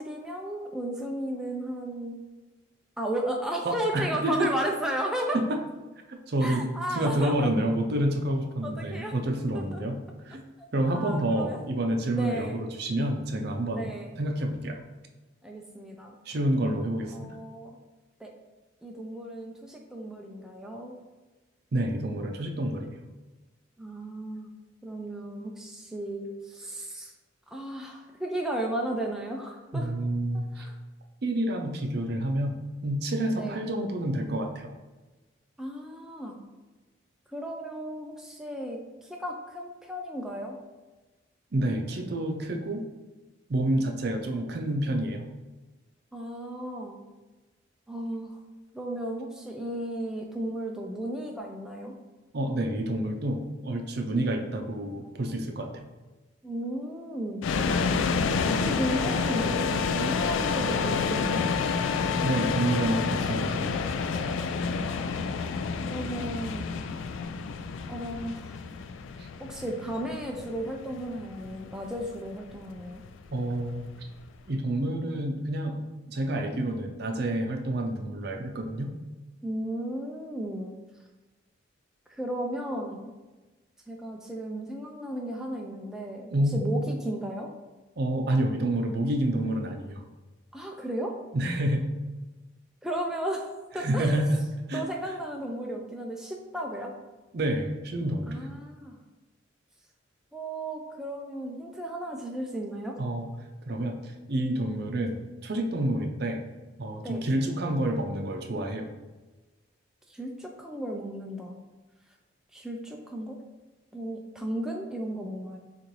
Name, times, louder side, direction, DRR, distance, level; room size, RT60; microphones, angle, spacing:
voice 1, 0.0-2.2 3.0-5.4 6.4-7.5 8.6-9.1 9.5-9.8 10.6-11.7 12.1-12.6 13.7-14.2 15.4-16.1 17.1-17.7 18.2-18.3 18.8-21.0 23.8-24.5 24.8-27.1 27.5-29.9 30.5-30.8 33.3-33.7 35.6-36.4 37.3-40.5 46.1-47.0 47.9-48.4 48.7-51.9 56.4-57.5 58.6-61.6 65.0-65.3 65.9-66.7 67.9-68.6 69.4-73.0 79.4-80.8 82.1-83.1 83.9-87.5 90.5-91.2 92.8-93.5 93.7-94.2 94.7-96.9 98.3-99.0 100.3-103.0 107.0-107.3 110.1-111.6 112.5-113.4 113.9-115.6, right 1 dB, 5° right, 0 dB, 0.4 m, -34 dB
voice 2, 3.6-4.5 5.3-5.6 6.1-6.7 6.9-10.0 10.2-10.4 10.7-14.8 16.3-17.4 21.7-22.9 29.7-30.7 31.2-32.6 32.8-34.7 41.5-42.8 43.5-45.2 52.3-55.7 62.2-63.9 69.2-69.3 73.3-74.1 74.5-75.8 76.1-78.9 86.3-86.6 88.0-90.0 91.3-91.8 93.8-94.4 94.7-94.8 97.3-98.4 103.0-103.3 103.7-105.1 105.4-106.4 106.8-108.9, right 1 dB, 55° right, 4 dB, 0.5 m, -28 dB
sound 1, 57.4-74.4, left 5 dB, 75° left, 0.3 m, -29 dB
Wind instrument woodwind instrument, 58.3-63.2, left 7 dB, 30° left, 0.9 m, -37 dB
6.5 x 2.5 x 3.1 m, 1.2 s
head